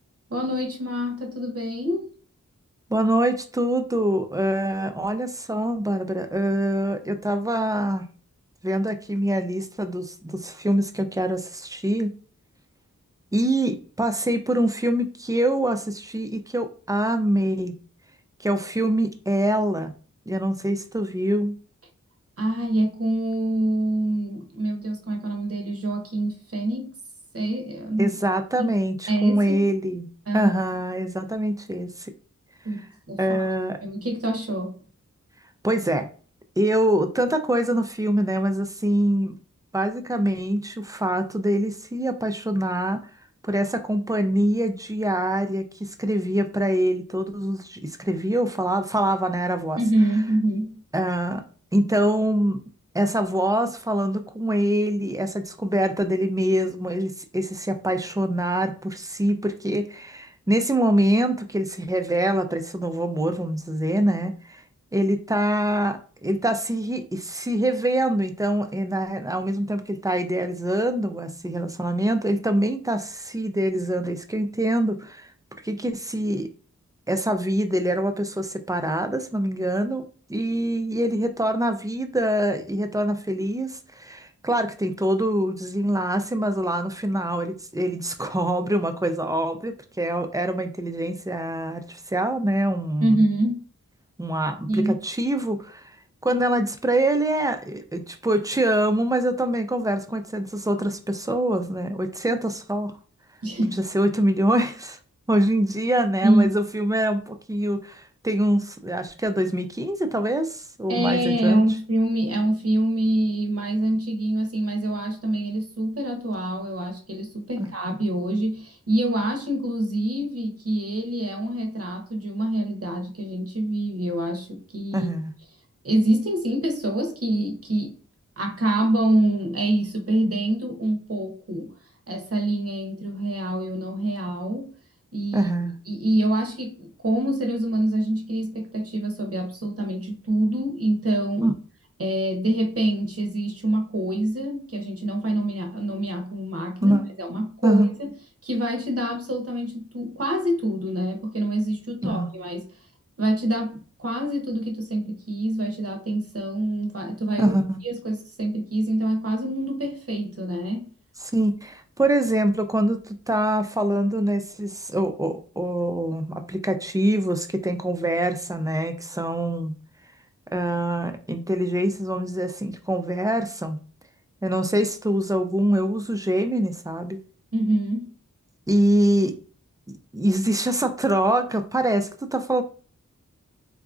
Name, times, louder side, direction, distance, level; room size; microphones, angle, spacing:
voice 1, 0.3-2.1 22.4-26.9 27.3-28.1 28.6-28.7 29.1-29.7 30.3-30.7 32.6-33.5 33.8-34.8 49.8-50.7 93.0-93.6 94.7-94.9 103.4-103.8 106.2-106.5 110.9-125.1 125.8-128.0 128.4-131.7 132.1-134.7 135.1-135.5 135.9-141.5 142.0-148.1 148.4-152.7 153.2-157.5 157.8-160.9 177.5-178.1, right 1 dB, 50° right, 0.8 m, -25 dB
voice 2, 2.9-8.1 8.6-12.1 13.3-17.8 18.4-19.9 20.3-21.5 28.0-30.1 30.3-32.1 33.2-33.8 35.6-36.1 36.6-39.4 39.7-43.0 43.4-49.8 50.9-51.4 51.7-52.6 52.9-64.6 64.9-75.3 75.6-76.5 77.1-80.0 80.3-93.2 94.2-95.9 96.2-102.9 103.9-105.0 105.3-111.6 117.6-117.7 124.9-125.3 135.3-135.8 141.4-141.5 146.8-147.1 147.6-147.9 152.0-152.3 157.4-157.8 161.2-169.7 170.5-173.8 174.4-177.2 178.7-179.3 179.9-182.6, right 1 dB, 10° right, 0.4 m, -24 dB
4.0 x 2.4 x 2.4 m
wide cardioid pair, 65°, 32 cm